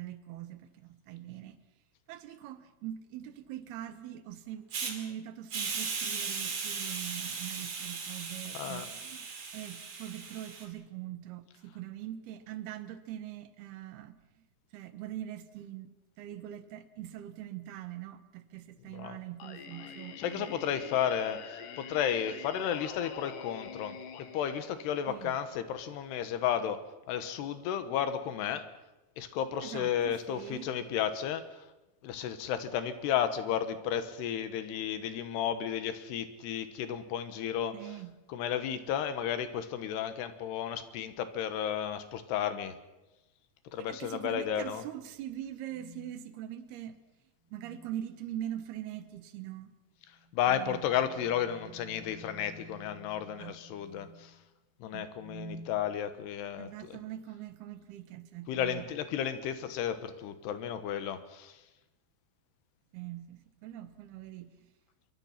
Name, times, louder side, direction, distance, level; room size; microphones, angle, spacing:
voice 1, 0.0-1.6 2.1-14.4 14.7-15.9 16.2-20.8 25.1-25.4 29.6-30.7 37.7-38.1 43.8-47.0 47.5-49.7 50.5-50.8 53.4-53.6 54.9-55.1 56.6-58.8 62.9-64.5, right 12 dB, 75° right, 2.9 m, -43 dB
Hiss, 4.7-4.9 5.5-10.6, right 5 dB, 45° right, 3.7 m, -37 dB
voice 2, 8.5-8.9 18.9-19.2 20.2-24.0 24.3-26.8 27.1-28.7 29.2-31.5 32.0-37.7 38.3-42.7 43.7-44.8 50.3-54.3 54.8-56.9 58.5-61.5, left 9 dB, 75° left, 3.3 m, -33 dB
Singing, 19.4-25.3, left 7 dB, 60° left, 2.8 m, -46 dB
sound 1, 45.7-46.1 47.5-48.0 50.2-54.4 55.1-55.7, right 1 dB, 5° right, 6.0 m, -50 dB
25.5 x 23.0 x 5.8 m
omnidirectional pair, 4.9 m